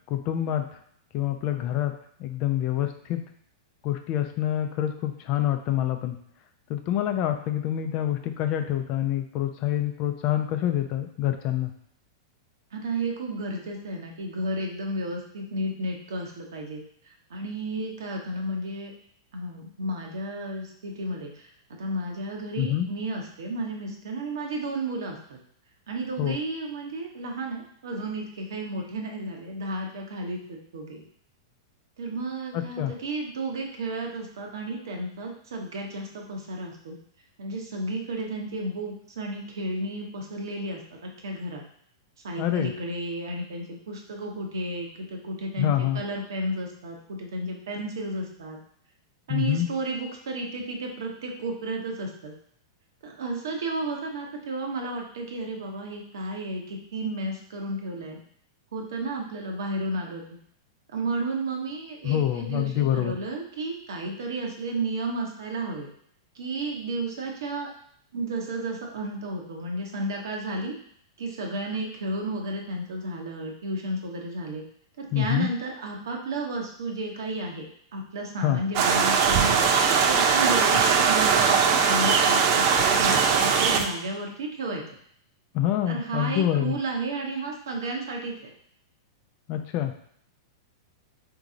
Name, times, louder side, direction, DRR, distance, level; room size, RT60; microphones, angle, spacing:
voice 1, 0.1-0.7 1.1-1.9 2.2-3.2 3.8-6.2 6.7-11.7 22.6-22.9 26.2-26.4 32.5-32.9 42.4-42.7 45.6-46.0 49.3-49.7 62.0-63.2 75.1-75.5 78.4-78.6 85.5-86.8 89.5-89.9, left 12 dB, 45° left, 6 dB, 0.5 m, -26 dB
voice 2, 12.7-16.8 17.3-18.9 19.3-21.5 21.8-25.4 25.9-31.0 32.0-36.9 37.4-41.6 42.2-48.6 49.3-52.3 53.0-58.2 58.7-60.2 60.9-65.9 66.3-67.7 68.1-70.7 71.2-74.6 75.0-77.6 77.9-79.7 80.1-84.8 85.9-88.5, right 2 dB, 70° right, 1 dB, 0.9 m, -32 dB
sound 1, 78.8-83.9, right 6 dB, 50° right, 0.5 m, -20 dB
3.8 x 2.9 x 3.7 m, 0.65 s
hypercardioid pair, 100°, 2 cm